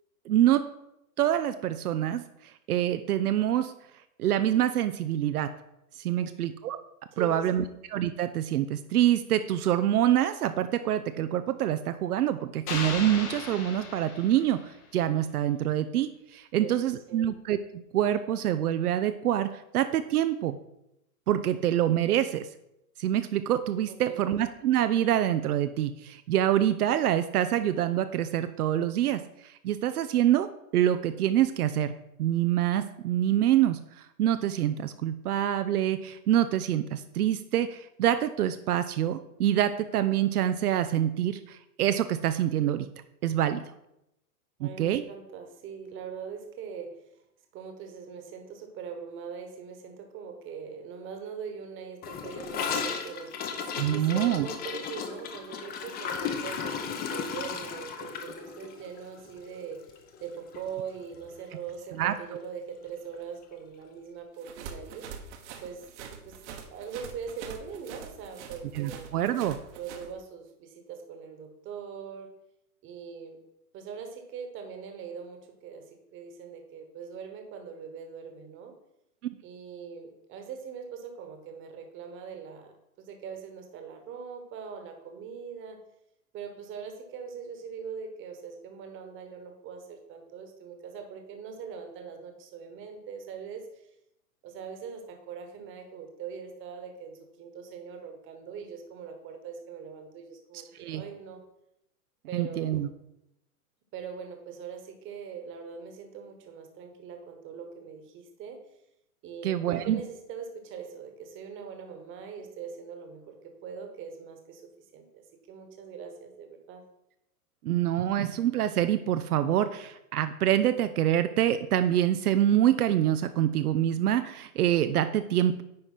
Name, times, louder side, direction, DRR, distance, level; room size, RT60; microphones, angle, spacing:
voice 1, 0.3-0.7 1.2-2.2 2.7-3.7 4.2-5.5 6.0-6.8 7.2-14.6 14.9-17.6 17.9-20.6 21.3-22.5 23.0-30.5 30.7-42.9 43.2-43.6 44.6-45.0 53.8-54.5 62.0-62.1 68.7-69.6 79.2-79.3 100.8-101.0 102.3-102.9 109.4-110.0 117.6-125.5, right 11 dB, 75° right, 10 dB, 0.7 m, -26 dB
voice 2, 7.1-7.6 16.5-17.3 23.9-24.2 44.6-47.1 47.5-53.4 53.9-65.3 65.6-65.9 66.2-66.4 66.7-69.1 69.7-72.3 72.8-73.4 73.7-78.7 79.4-85.8 86.3-93.9 94.4-101.4 102.3-102.8 103.9-108.6 109.2-116.8, right 6 dB, 25° right, 5 dB, 1.3 m, -42 dB
sound 1, 12.7-14.8, left 5 dB, 75° left, 1.9 m, -36 dB
Gurgling / Toilet flush, 52.0-60.3 60.5-60.7 61.0-61.4 61.7-61.8 62.1-62.2 63.1-63.2, left 6 dB, 20° left, 0.8 m, -35 dB
sound 2, 64.4-70.1, right 7 dB, 50° right, 1.1 m, -44 dB
9.8 x 3.3 x 5.7 m, 0.85 s
hypercardioid pair, 130°, 45 cm